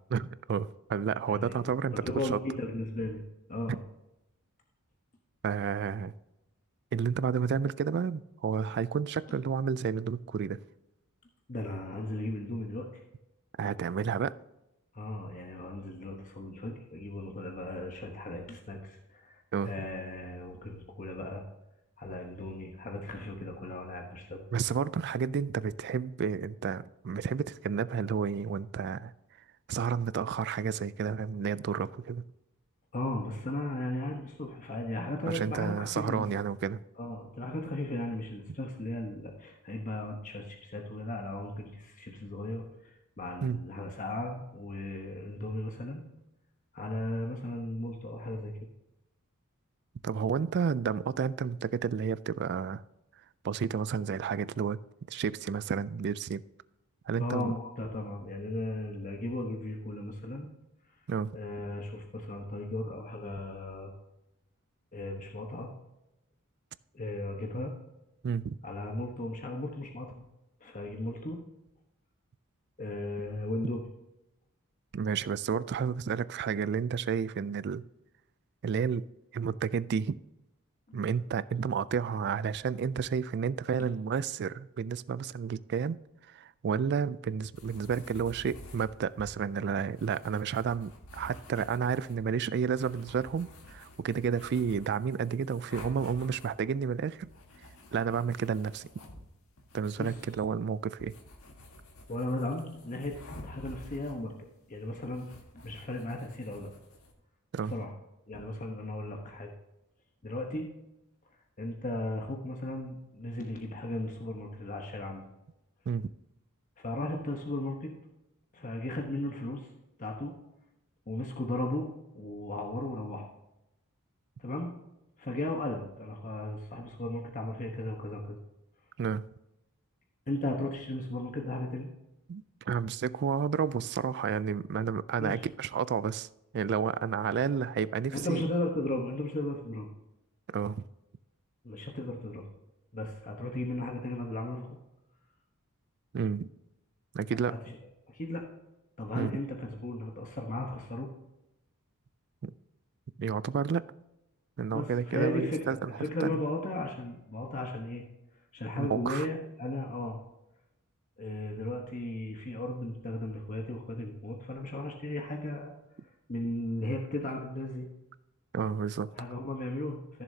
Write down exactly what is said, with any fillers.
اه لا، هو ده تعتبر انت تكون تجربة شاطر. جديدة بالنسبة لي. اه. آه، اللي انت بعد ما تعمل كده بقى، هو هيكون شكله اللي هو عامل زي الاندومي الكوري ده. ده انا هنزل اجيب اندومي دلوقتي. هتعملها بقى. اه يعني لو هنزل دلوقتي اصلي الفجر اجيب وانا طالع بقى شوية حلقات سناكس. اه آه ممكن كولا بقى، على اندومي، حاجات خفيفة كده كلها وانا قاعد بشتغل. بس برضه الحاجات دي انت بتحب انت بتحب تتجنبها، اللي هو ايه وانت سهران متأخر، حاجة زي كده فاهم، ان هي تضرك وكده. اه بس انا يعني قاعد الصبح فعادي، حاجات عشان تبقى حاجات انت خفيفة سهران بس. يعني وكده. اه تبقى حاجات خفيفة يعني، مش السناكس اللي هي ال- هيبقى اقعد شوية شيبسات ولا لا لا، هو ممكن كيس شيبس صغير مع مم. الحاجة ساقعة واندومي مثلا، على مثلا مولتو او حاجة زي كده. طب هو انت ده مقاطع انت المنتجات اللي هي بتبقى بسيطة، مثلا زي الحاجات اللي هو الشيبسي مثلا، بيبسي، هل انت اه م- مقطع طبعا، يعني انا اللي اجيبه اجيب فيه كولا مثلا. اه آه، اشوف مثلا تايجر او حاجة آه، مش مقاطعة، آه، اجيبها مم. على مولتو، مش على مولتو مش مقاطعة، فاجيب مولتو آه، واندومي. ماشي، بس برضه حابب أسألك في حاجة، اللي انت شايف ان ال- اللي هي المنتجات دي، ما انت انت مقاطعها علشان انت شايف ان انت فعلا مؤثر بالنسبة مثلا للكيان، ولا بالنسبة بالنسبة لك اللي هو شيء مبدأ مثلا، لا, لا أنا مش هدعم حتى أنا عارف إن ماليش أي لازمة بالنسبة لهم، وكده كده في داعمين قد كده، وفي هم هم مش محتاجيني من الآخر، لا أنا بعمل كده لنفسي. أنت بالنسبة لك بص، اللي هو الموقف إيه؟ وانا بدعم من ناحية حاجة نفسية ومبدأ، يعني مثلا مش فارق معايا تأثير او لا. أه. بصراحة يعني مثلا انا اقول لك حاجة دلوقتي، انت اخوك مثلا نزل يجيب حاجة من السوبر ماركت اللي على الشارع عنده، أمم. فراح بتاع السوبر ماركت، فجه خد منه الفلوس بتاعته ومسكوا ضربه وعوروا وروحوا. تمام. فجاء وقال لك انا خ- صاحب السوبر ماركت عمل فيا كذا وكذا وكذا. لا، انت هتروح تشتري من السوبر ماركت ده حاجه تاني؟ همسكه وأضربه الصراحة يعني، أنا أنا ماشي. أكيد مش هقطعه، بس يعني لو أنا على الأقل هيبقى انت مش نفسي. هتقدر تضربه، انت مش هتقدر تضربه، أه. مش هتقدر تضربه، بس هتروح تجيب منه حاجه تاني بعد اللي عمله في اخوك؟ أمم. أكيد لأ. هتش... اكيد لا. طب هل أمم. انت كسبون هتاثر معاه هتخسره؟ يعتبر لأ، إن هو كده بس كده فهي دي الفكره، بيستلزم الحاجة الفكره ان انا التانية. بقاطع عشان بقاطع عشان ايه؟ عشان حاجه موقف. جوايا انا اه آه، دلوقتي في ارض متاخده من اخواتي واخواتي بتموت، فانا مش هروح اشتري حاجه من اللي هي بتدعم الناس دي، أه بالظبط. حاجه هما بيعملوها.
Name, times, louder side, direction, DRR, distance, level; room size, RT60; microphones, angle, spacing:
voice 1, 0.1-2.4 5.4-6.1 6.9-10.6 13.6-14.4 19.5-19.7 24.5-29.1 29.7-32.2 35.3-36.8 43.4-43.6 50.0-52.8 53.4-54.8 55.1-56.4 57.1-57.5 61.1-61.3 68.2-68.6 74.9-77.8 78.6-79.1 79.3-80.2 80.9-86.0 86.3-97.3 97.9-98.9 99.7-101.1 107.5-107.7 115.9-116.1 129.0-129.2 132.3-136.3 136.5-138.4 140.5-140.8 146.1-146.5 147.1-147.5 149.2-149.3 152.4-152.5 153.2-153.8 154.6-155.9 156.2-156.4 158.7-159.3 168.5-169.1, right 6 dB, 50° right, 18 dB, 0.3 m, -31 dB
voice 2, 1.3-3.2 3.5-3.8 11.5-13.0 14.9-21.4 22.0-24.4 32.9-36.3 37.0-46.0 46.7-48.6 57.2-60.5 61.3-63.9 64.9-65.7 66.9-67.7 68.6-70.2 70.6-71.4 72.8-73.8 80.9-81.0 100.0-100.2 102.1-103.2 103.4-104.3 104.7-105.3 105.6-106.7 107.7-107.9 108.3-109.5 110.2-110.7 111.6-115.3 116.8-117.9 118.5-119.7 120.0-120.4 121.1-123.3 124.4-124.8 125.2-128.4 130.3-131.9 135.2-135.4 138.1-139.9 141.6-142.5 142.9-144.7 147.5-147.8 148.1-148.4 149.0-151.1 154.7-158.0 158.5-160.2 161.2-165.7 166.3-167.9 169.2-170.2, left 1 dB, 35° left, 2 dB, 1.1 m, -36 dB
sound 1, 87.5-107.1, left 1 dB, 75° left, 1.6 m, -51 dB
14.0 x 7.1 x 2.8 m, 0.90 s
head